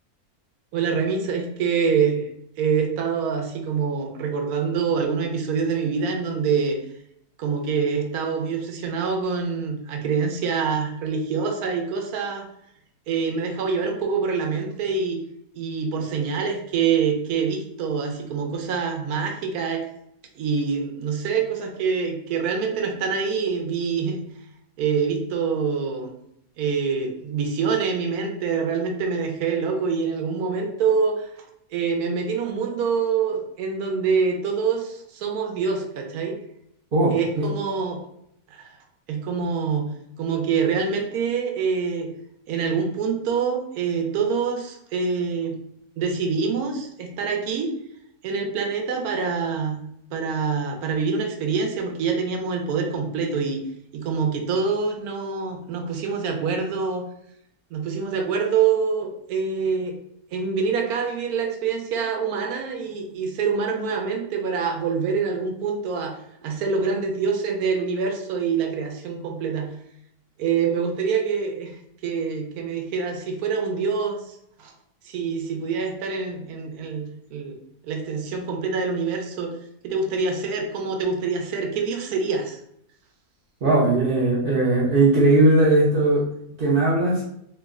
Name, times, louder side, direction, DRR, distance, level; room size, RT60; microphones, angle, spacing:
voice 1, 0.7-2.3 2.6-6.8 7.4-12.5 13.1-15.2 15.5-19.8 20.4-24.2 24.8-26.1 26.6-31.3 31.7-36.4 37.1-38.0 38.5-38.7 39.1-39.8 40.2-42.1 42.5-45.6 46.0-47.7 48.2-49.8 50.1-53.6 53.9-57.0 57.7-60.0 60.3-69.7 70.4-71.8 72.0-74.7 75.0-77.6 77.8-79.5 79.8-82.6, right 5 dB, 75° right, 3 dB, 1.0 m, -25 dB
voice 2, 36.9-37.5 83.6-86.3 86.6-87.2, right 2 dB, 55° right, -4 dB, 0.6 m, -19 dB
3.0 x 2.1 x 3.5 m, 0.74 s
omnidirectional pair, 1.7 m